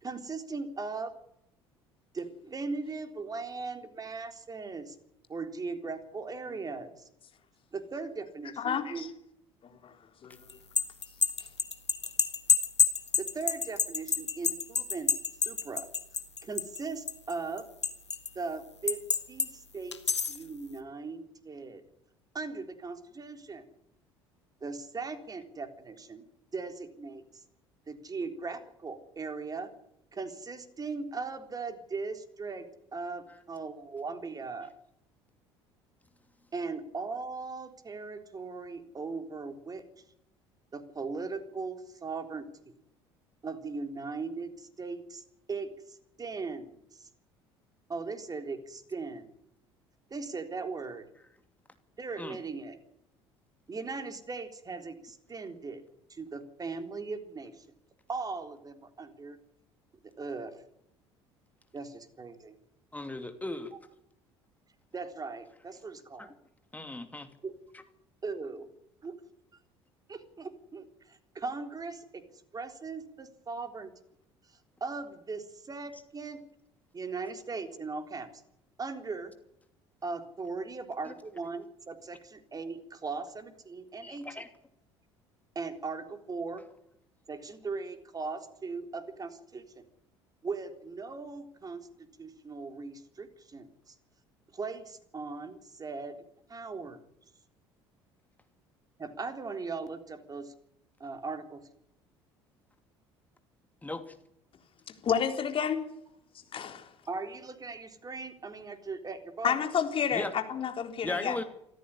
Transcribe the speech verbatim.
consisting of definitive land masses or geographical areas. The third definition. Uh-huh. The third definition in Hubin Supra consists of the fifty states united under the Constitution. The second definition designates the geographical area consisting of the District of Columbia and all territory over which the political sovereignty of the United States extends. Oh, they said extend. They said that word. They're admitting mm. it. The United States has extended to the family of nations. All of them are under the ugh. That's just crazy. Under the ugh. That's right. That's what it's called. Mm-hmm. Ooh. Congress expresses the sovereignty of the second United States, in all caps, under authority of Article one, subsection eight, clause seventeen and eighteen, and Article four, section three, clause two of the Constitution, with no constitutional restrictions placed on said powers. Have either one of y'all looked up those uh, articles? Nope. What is it again? Are you looking at your screen? I mean, at your at your phone? I'm a computer. Yeah. I'm on a computer. Yeah, I can look.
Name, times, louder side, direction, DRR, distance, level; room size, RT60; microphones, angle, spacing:
voice 1, 0.0-1.1 2.1-5.0 5.3-7.0 7.7-9.1 13.2-15.2 15.4-15.9 16.4-17.7 18.4-20.0 20.3-21.8 22.3-23.7 24.6-26.2 26.5-27.4 27.9-29.7 30.1-34.7 36.5-39.8 40.7-42.7 43.4-45.2 45.5-47.1 47.9-49.2 50.1-51.0 52.0-52.8 53.7-55.8 56.1-57.6 58.1-59.4 60.2-60.6 61.7-62.5 64.9-66.3 67.4-67.5 68.2-68.7 69.0-69.2 70.1-72.2 72.5-73.9 74.8-76.4 76.9-78.3 78.8-79.3 80.0-84.3 85.6-86.6 87.3-89.8 90.4-91.9 92.2-94.0 94.5-96.2 96.5-97.0 99.0-100.5 101.0-101.6 107.1-109.5, right 4 dB, 25° right, 8 dB, 3.7 m, -39 dB
voice 2, 8.6-9.1 9.8-9.9 10.2-10.4 105.0-105.9 106.5-106.9 109.4-111.4, left 7 dB, 40° left, 6 dB, 3.7 m, -30 dB
cay kasigi kisaltilmis HQ, 10.5-16.8 17.1-18.3 18.9-19.5 19.9-20.4, left 5 dB, 85° left, 1.4 m, -28 dB
voice 3, 62.9-63.7 66.2-66.3 66.7-67.3 81.1-81.2 84.0-84.5 103.8-104.0 110.1-110.3 111.0-111.4, left 2 dB, 10° left, 7 dB, 2.7 m, -37 dB
26.0 x 14.0 x 9.9 m, 0.78 s
figure-of-eight pair, 60°, 14 cm